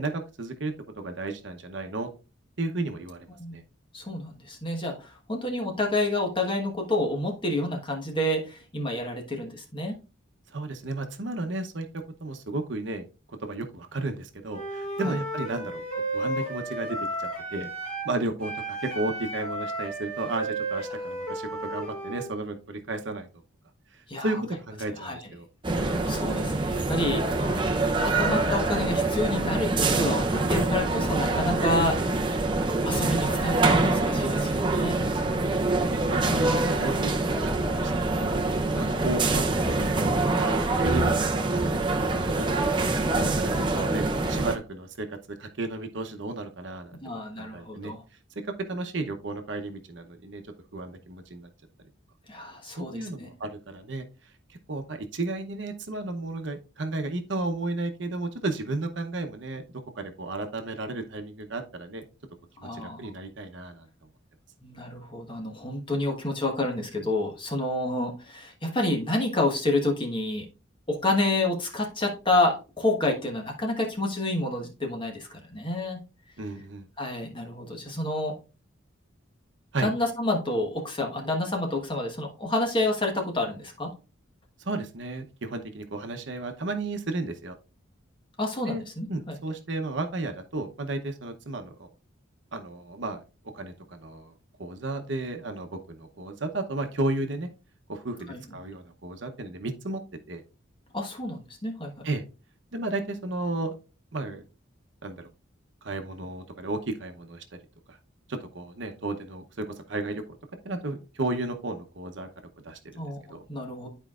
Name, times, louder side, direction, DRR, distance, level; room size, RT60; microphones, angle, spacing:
voice 1, 0.0-2.1 2.6-3.6 10.5-13.1 13.4-15.8 16.1-17.7 18.0-23.3 23.9-25.4 35.2-38.4 38.7-46.9 47.4-47.9 48.7-50.4 50.7-51.5 52.8-54.0 54.7-59.6 60.0-62.0 62.6-63.9 76.4-76.9 79.7-79.9 84.6-87.6 88.6-88.8 89.1-91.9 92.5-93.2 93.5-94.3 94.6-97.5 97.9-100.0 100.3-100.4 102.0-102.2 102.7-103.8 104.1-104.4 105.0-105.3 105.8-107.4 107.9-108.0 108.3-110.2 110.6-112.3 112.6-113.0 113.3-113.4, right 2 dB, 60° right, 6 dB, 0.8 m, -33 dB
voice 2, 3.9-9.9 15.0-15.2 24.1-24.3 25.0-25.2 26.0-27.6 28.0-32.5 32.8-35.1 36.2-36.4 47.0-48.0 52.3-53.3 62.6-63.0 64.6-70.5 70.9-76.0 77.0-78.4 79.8-83.9 88.4-89.4 98.3-98.4 100.9-102.1 113.0-113.9, left 1 dB, 25° left, 1 dB, 1.3 m, -29 dB
Wind instrument woodwind instrument, 14.5-18.1 18.4-22.3, right 2 dB, 5° left, 2.9 m, -33 dB
sound 1, 25.6-44.6, right 2 dB, 25° right, 0.6 m, -25 dB
11.5 x 4.5 x 2.4 m, 0.32 s
head